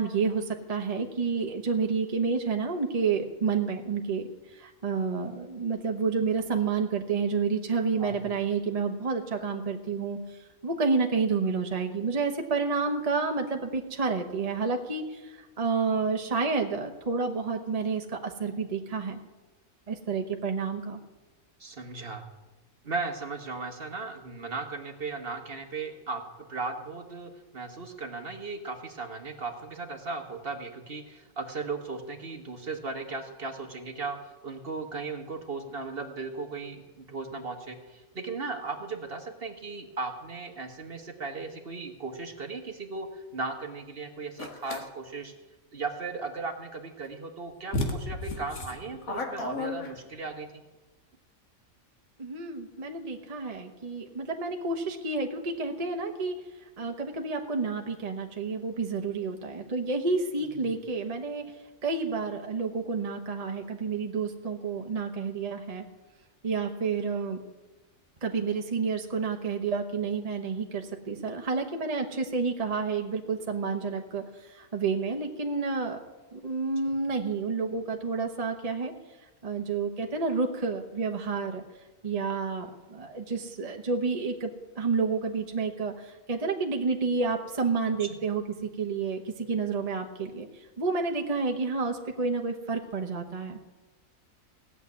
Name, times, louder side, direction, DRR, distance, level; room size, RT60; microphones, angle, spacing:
voice 1, 0.0-19.2 19.9-21.0 52.2-56.3 56.8-61.5 61.8-65.8 66.4-67.4 68.2-76.0 76.3-78.9 79.4-81.6 82.0-84.5 84.8-90.5 90.8-93.6, right 4 dB, 30° right, 3 dB, 1.1 m, -30 dB
voice 2, 21.6-22.3 22.8-26.2 26.5-45.3 45.7-50.6 60.5-60.6 88.0-88.1, right 3 dB, 45° right, 5 dB, 1.4 m, -37 dB
sound 1, 44.4-44.8 47.0-47.1 47.7-50.3, left 2 dB, 80° left, 2.1 m, -33 dB
17.0 x 7.2 x 9.5 m, 1.2 s
omnidirectional pair, 1.4 m